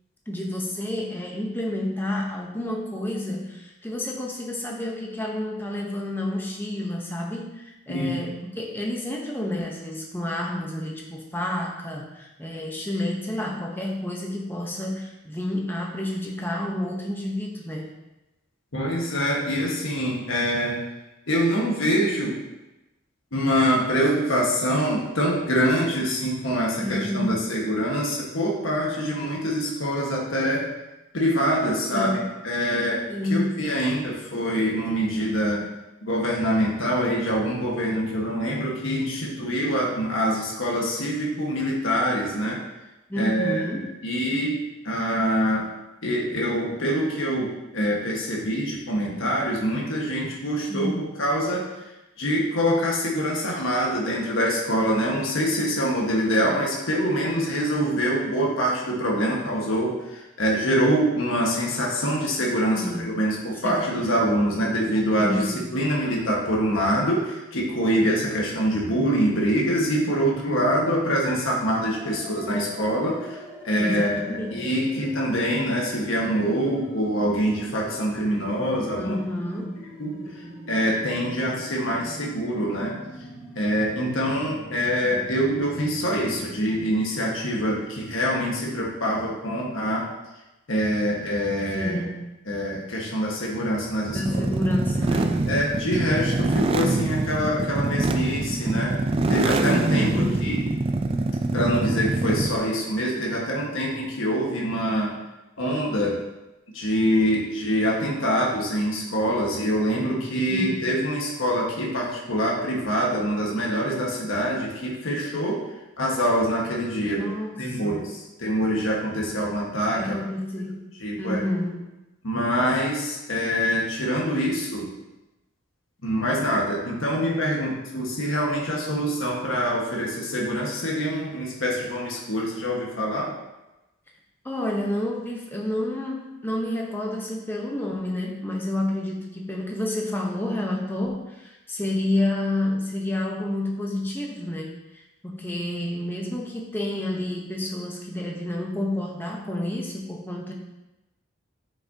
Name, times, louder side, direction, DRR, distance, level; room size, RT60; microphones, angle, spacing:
voice 1, 0.3-17.9 26.8-27.4 31.9-32.2 33.1-33.6 43.1-43.9 50.7-51.0 56.4-56.5 62.8-63.1 63.6-64.0 65.2-65.7 73.8-74.7 79.0-79.8 91.7-92.3 94.1-95.4 99.9-100.6 110.5-110.9 117.1-118.0 119.9-120.9 121.2-121.9 134.4-150.5, left 1 dB, 10° left, -1 dB, 0.9 m, -29 dB
voice 2, 18.7-20.8 21.3-22.4 23.3-30.7 31.1-32.2 32.4-33.0 33.3-35.6 36.1-42.6 43.2-44.6 44.8-45.7 46.0-51.9 52.2-79.2 80.0-80.4 80.7-83.0 83.5-90.1 90.7-92.0 92.5-94.6 95.5-99.0 99.3-100.6 101.5-105.1 105.6-106.2 106.7-115.6 116.0-117.2 117.6-120.2 121.0-121.4 122.2-124.9 126.0-133.3, equal, 80° left, -3 dB, 1.5 m, -25 dB
sound 1, 71.9-86.8, equal, 5° right, 1.6 m, -42 dB
sound 2, 94.1-102.7, right 2 dB, 25° right, 0.3 m, -24 dB
8.4 x 5.8 x 2.8 m, 0.99 s
head